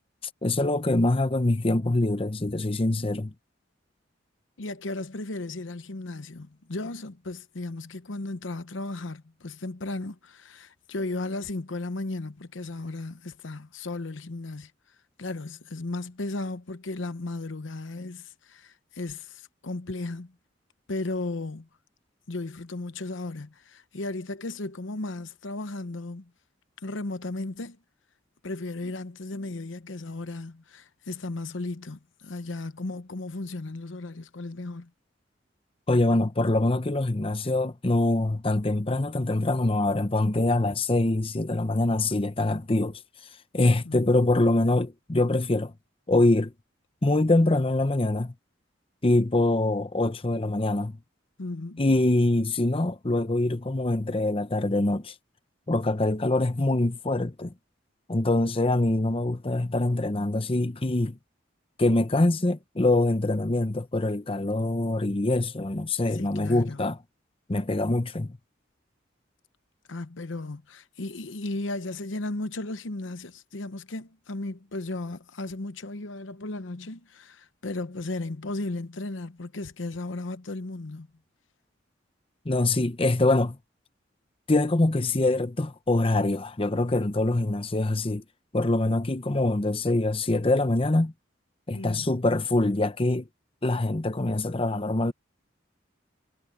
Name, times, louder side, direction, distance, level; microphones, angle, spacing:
voice 1, 0.4-3.3 35.9-43.0 43.5-45.7 46.1-46.5 47.0-48.3 49.0-51.0 51.8-55.1 55.7-57.5 58.1-61.2 61.8-67.0 67.5-68.4 82.4-83.6 84.5-88.2 88.5-91.1 91.7-93.3 93.6-95.1, left 2 dB, 30° left, 0.8 m, -24 dB
voice 2, 4.6-14.7 15.2-20.3 20.9-21.7 22.3-26.3 26.8-27.8 28.4-34.9 43.7-44.1 51.4-51.8 66.0-66.8 69.9-81.1 91.7-92.1, left 2 dB, 85° left, 0.9 m, -35 dB
head